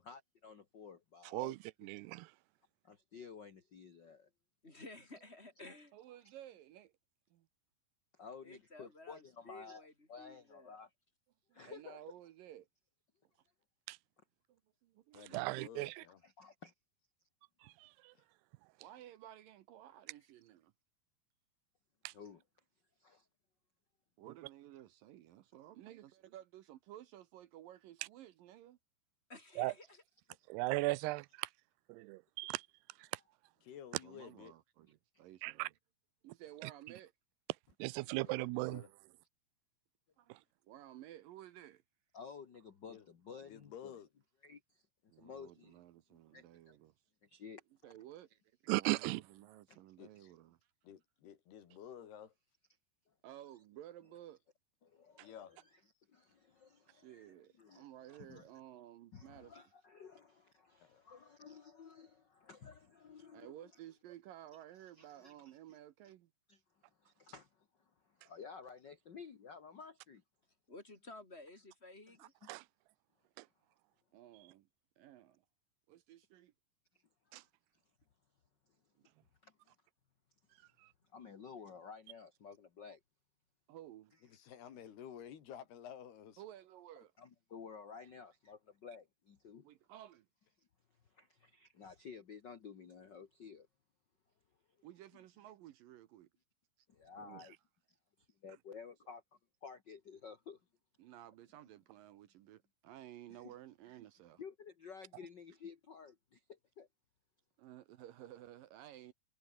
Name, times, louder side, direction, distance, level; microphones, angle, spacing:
voice 1, 0.0-1.5 2.8-4.3 8.1-9.8 10.1-10.9 11.5-12.0 16.4-16.7 17.6-17.7 22.1-22.4 23.0-23.3 35.1-35.2 42.1-44.0 44.4-44.8 45.2-45.8 46.3-46.8 47.2-47.9 49.7-49.8 54.8-55.6 56.1-58.5 59.1-63.6 65.0-65.3 65.7-65.8 66.0-66.1 66.5-66.6 67.0-70.2 72.4-72.5 79.4-79.7 80.5-80.7 81.1-83.0 87.2-89.7 91.0-93.7 96.9-97.6 98.4-99.2 99.6-100.6 103.3-103.5 104.4-106.9, left 6 dB, 60° left, 1.1 m, -53 dB
voice 2, 1.3-2.3 13.9-14.0 15.3-16.0 17.6-18.1 22.0-22.1 29.6-29.7 30.5-31.5 31.9-32.6 33.0-33.1 35.4-35.7 36.6-36.7 37.8-38.8 40.3-40.4 48.7-49.2 72.5-72.6 77.3-77.4 97.3-97.4, right 22 dB, 90° right, 2.7 m, -37 dB
voice 3, 4.6-5.9 8.4-10.8 29.3-29.9 70.7-72.3, left 2 dB, 15° left, 4.1 m, -54 dB
voice 4, 5.7-6.9 7.3-7.5 11.5-12.7 13.4-13.5 14.5-15.6 18.8-20.7 24.2-28.8 30.4-30.5 34.0-35.7 36.2-37.1 40.2-40.3 40.6-41.8 45.1-46.9 47.8-48.3 48.6-50.6 53.2-54.4 56.9-59.6 63.3-66.3 74.1-74.7 75.0-75.4 75.9-76.5 79.0-79.1 83.7-84.1 86.4-87.1 89.6-90.3 94.8-96.3 97.4-97.5 101.0-104.4 107.6-109.1, right 13 dB, 70° right, 2.4 m, -55 dB
voice 5, 15.1-16.2 33.6-34.5 38.0-38.9 42.9-43.1 43.5-44.1 50.0-50.3 50.9-52.3 55.2-55.6 60.8-61.0 84.3-86.4, left 9 dB, 80° left, 4.6 m, -52 dB
omnidirectional pair, 4.6 m